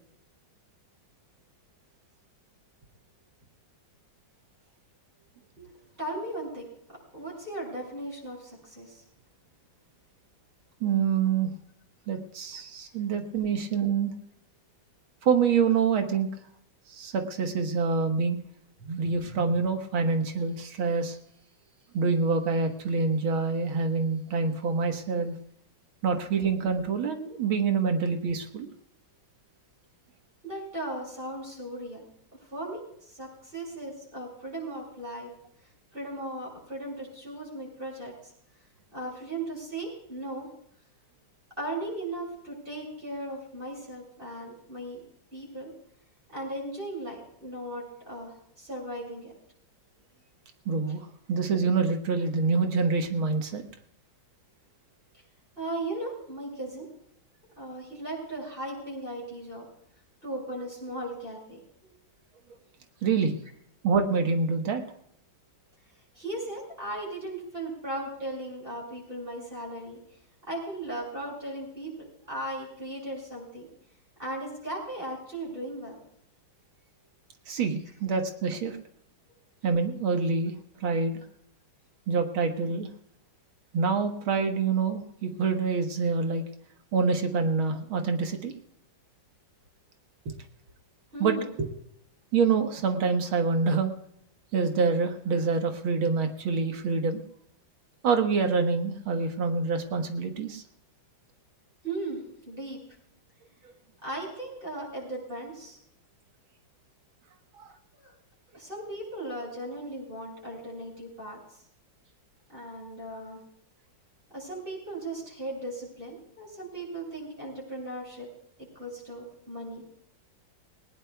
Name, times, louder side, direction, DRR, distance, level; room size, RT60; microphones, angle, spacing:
voice 1, 6.0-9.0 12.5-12.9 30.4-32.0 32.5-35.3 35.9-38.1 38.9-40.5 41.6-45.0 45.3-45.7 46.3-49.3 55.6-56.9 57.6-59.7 60.2-61.9 66.2-70.0 70.5-73.7 74.2-76.0 91.1-91.5 101.8-102.8 104.0-105.8 107.9-108.1 108.5-111.4 112.5-113.4 114.3-118.3 118.6-119.8, right 1 dB, 25° right, -3 dB, 6.7 m, -37 dB
voice 2, 10.8-11.5 12.1-14.1 15.2-16.3 16.9-18.4 18.8-21.2 21.9-25.4 26.0-28.7 50.7-53.6 63.0-63.4 63.8-64.8 77.5-78.8 79.6-80.5 80.8-81.2 82.1-82.9 83.7-86.5 86.9-88.5 90.3-90.4 91.2-91.3 92.3-93.9 94.5-97.2 98.0-100.6 107.6-107.7, right 5 dB, 85° right, 5 dB, 2.2 m, -26 dB
20.0 x 19.0 x 2.3 m, 0.71 s
omnidirectional pair, 2.2 m